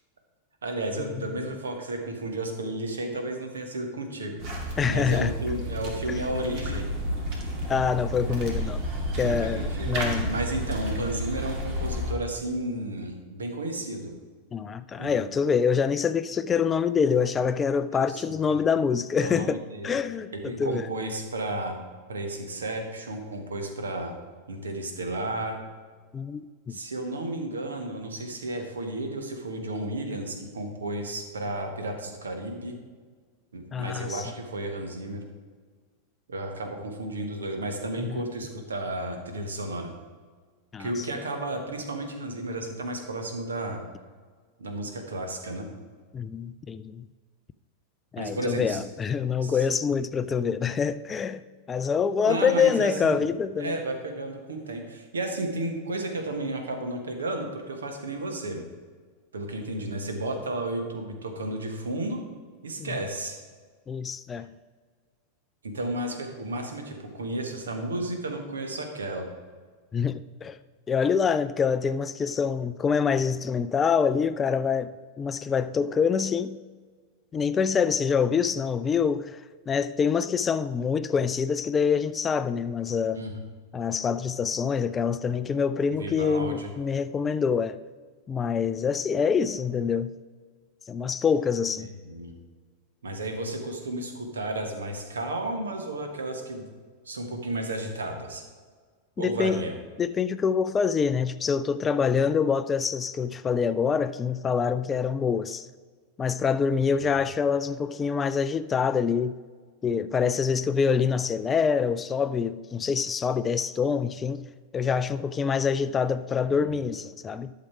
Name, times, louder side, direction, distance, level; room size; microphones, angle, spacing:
voice 1, 0.6-6.9 9.2-14.1 15.0-15.2 17.9-18.5 19.2-19.9 20.3-21.8 22.1-24.1 24.5-25.6 26.7-32.8 33.5-35.2 36.3-39.9 40.8-43.8 44.6-45.7 48.2-48.8 49.4-49.7 52.2-53.2 53.6-58.6 59.3-62.2 62.6-63.4 65.6-69.3 83.2-83.3 86.0-86.7 92.0-92.3 93.0-96.7 97.0-98.4 99.2-99.7 106.9-107.2 116.5-116.9, right 1 dB, 70° right, 1.6 m, -33 dB
sound 1, 4.4-12.1, equal, 45° right, 2.2 m, -31 dB
voice 2, 4.8-5.3 6.1-6.2 7.7-8.8 9.2-10.3 14.5-20.9 26.1-26.8 33.7-34.3 38.0-38.2 40.7-41.0 46.1-47.1 48.1-53.8 62.8-62.9 63.9-64.5 69.9-70.6 70.9-76.6 77.3-79.4 79.7-83.2 83.7-87.8 88.3-90.1 90.9-91.9 99.2-99.7 100.0-105.7 106.2-109.4 109.8-114.5 114.7-117.5, left 6 dB, 20° left, 0.4 m, -26 dB
12.0 x 6.6 x 4.8 m
figure-of-eight pair, 90°, 0 cm